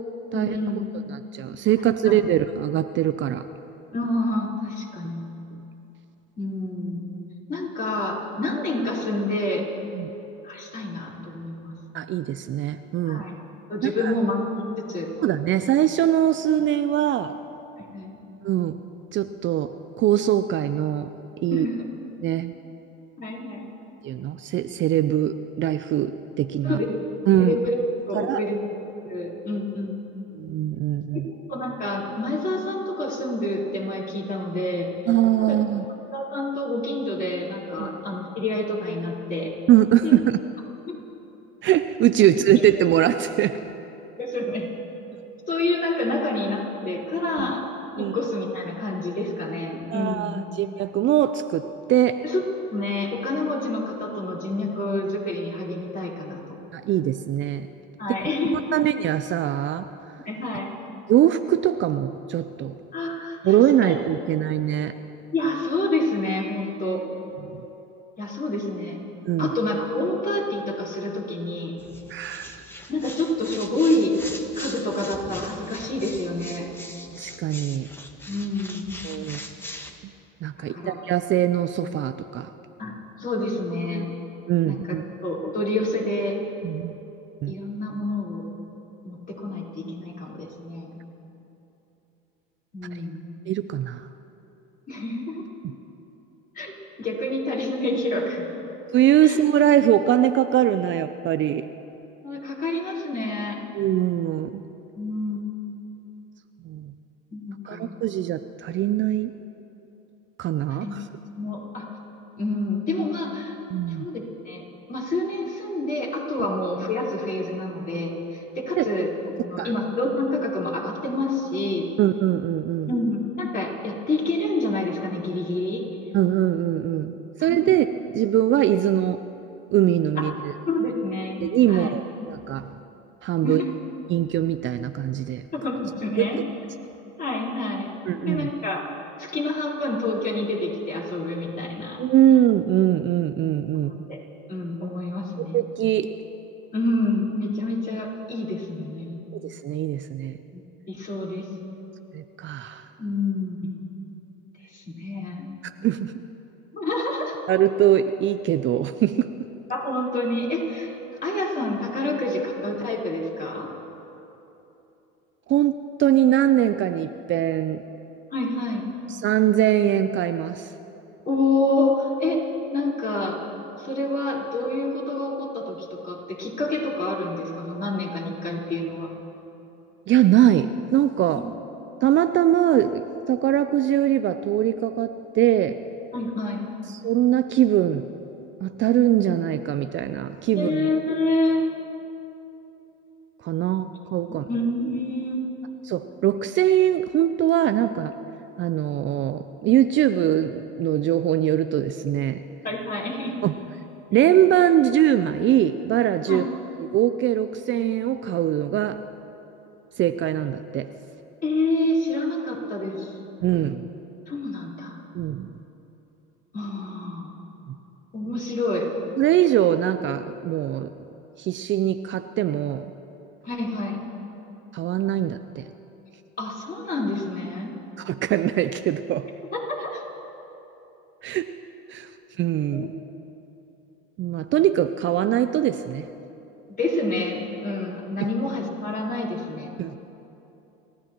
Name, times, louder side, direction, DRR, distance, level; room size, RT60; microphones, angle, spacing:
voice 1, 0.3-0.8 2.0-2.2 3.9-5.3 6.4-7.1 7.5-9.7 10.4-11.7 13.0-13.3 13.7-15.1 17.8-18.2 21.5-21.8 23.2-23.7 26.6-26.9 27.4-27.8 28.0-28.6 29.0-30.0 31.5-34.9 35.4-35.6 36.1-39.5 40.0-40.2 40.9-41.0 44.2-44.7 45.5-47.6 48.0-50.4 52.2-52.4 52.7-56.6 58.0-58.5 60.3-60.7 62.9-63.9 65.3-67.0 68.2-69.0 69.4-71.7 72.9-74.1 74.6-76.7 78.3-78.9 80.7-81.0 82.8-82.9 83.2-84.0 84.6-85.0 85.2-86.4 87.5-88.4 89.0-91.0 92.7-93.2 94.9-95.4 96.6-96.7 97.0-98.6 99.2-99.4 102.2-103.6 104.9-105.4 107.3-108.0 110.7-111.0 111.3-111.9 112.4-113.6 113.9-114.6 114.9-121.9 122.9-125.8 127.5-127.6 130.7-131.4 131.7-131.9 133.4-133.7 135.5-136.4 137.2-137.9 138.2-138.8 139.2-142.0 144.1-144.2 144.5-145.6 146.7-149.2 150.5-150.6 150.9-151.5 153.0-153.8 154.7-155.5 156.7-157.4 159.7-163.7 168.3-168.9 171.2-172.4 172.7-173.4 173.8-179.1 186.1-186.6 190.5-191.7 194.5-195.4 202.6-203.4 206.3-206.4 211.4-213.2 214.3-215.0 216.5-217.3 218.1-218.9 223.4-224.0 226.4-227.7 229.5-230.0 232.7-232.9 236.7-239.7, left 2 dB, 30° left, -4 dB, 4.4 m, -27 dB
voice 2, 1.1-3.4 9.9-10.1 11.9-13.2 13.8-14.1 15.2-17.3 18.4-18.8 19.1-19.7 20.0-21.1 21.4-21.7 22.2-22.5 24.0-26.8 27.3-27.6 28.1-28.4 30.4-31.3 35.1-35.8 37.8-37.9 39.7-40.4 41.6-43.6 47.4-47.5 48.0-48.2 49.9-51.6 51.9-52.2 56.7-57.7 58.1-58.2 58.7-59.9 61.1-62.7 63.4-64.9 67.5-67.6 69.3-69.5 72.1-72.6 77.1-77.9 79.0-79.4 80.4-82.5 83.9-84.1 84.5-85.0 86.6-87.0 87.4-87.5 93.5-94.1 98.9-101.7 103.7-104.6 106.6-106.9 107.7-109.3 110.4-111.0 113.7-114.1 118.8-118.9 119.6-119.7 122.0-122.9 126.1-127.1 127.4-127.9 128.1-129.2 129.7-130.3 131.4-132.7 133.2-133.6 134.1-135.4 136.2-136.3 138.1-138.5 142.0-144.0 145.5-146.1 149.3-150.3 152.1-152.8 155.6-156.1 157.5-159.3 165.5-165.7 166.0-167.8 169.1-170.7 180.1-181.5 182.0-183.0 183.3-185.8 186.9-188.0 188.6-190.9 193.4-194.4 195.8-198.2 198.6-202.4 203.4-203.5 204.1-206.5 206.8-209.0 210.0-210.9 213.4-213.9 215.1-215.5 219.2-220.9 221.4-222.9 224.7-225.6 228.0-229.3 231.2-231.5 231.9-232.1 232.4-232.9 234.2-236.0 239.8-240.0, right 12 dB, 40° right, 10 dB, 0.5 m, -22 dB
sound 1, 71.8-80.0, left 1 dB, 10° left, 1.3 m, -41 dB
28.5 x 15.0 x 3.1 m, 3.0 s
hypercardioid pair, 85°, 29 cm